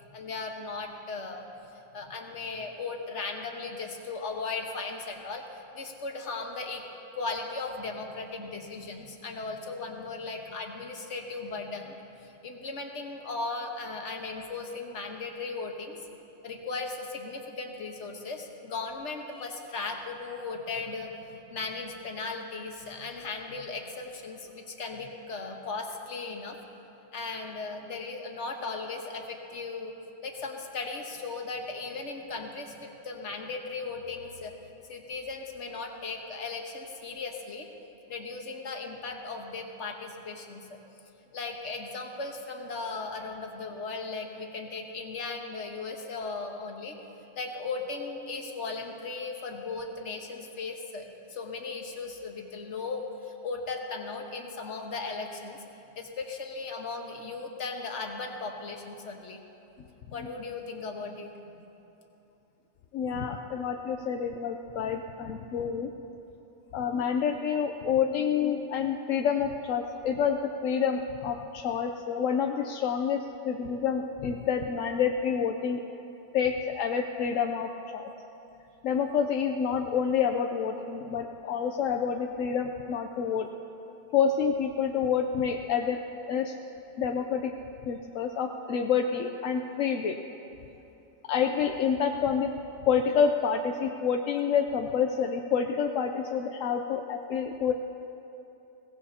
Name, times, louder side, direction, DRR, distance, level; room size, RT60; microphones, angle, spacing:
voice 1, 0.1-1.4 1.9-5.4 5.7-6.8 7.1-11.9 12.2-16.0 16.4-26.6 27.1-29.9 30.2-34.5 34.9-37.7 38.1-40.6 41.3-46.9 47.3-55.6 56.0-59.4 60.1-61.6, left 3 dB, 65° left, 3 dB, 1.5 m, -37 dB
voice 2, 62.9-65.9 66.7-75.8 76.3-78.1 78.8-83.5 84.1-86.0 86.3-86.5 87.0-87.5 87.8-90.2 91.3-92.5 92.8-97.7, left 7 dB, 80° left, 4 dB, 1.0 m, -28 dB
22.5 x 17.5 x 2.8 m, 2.9 s
omnidirectional pair, 1.3 m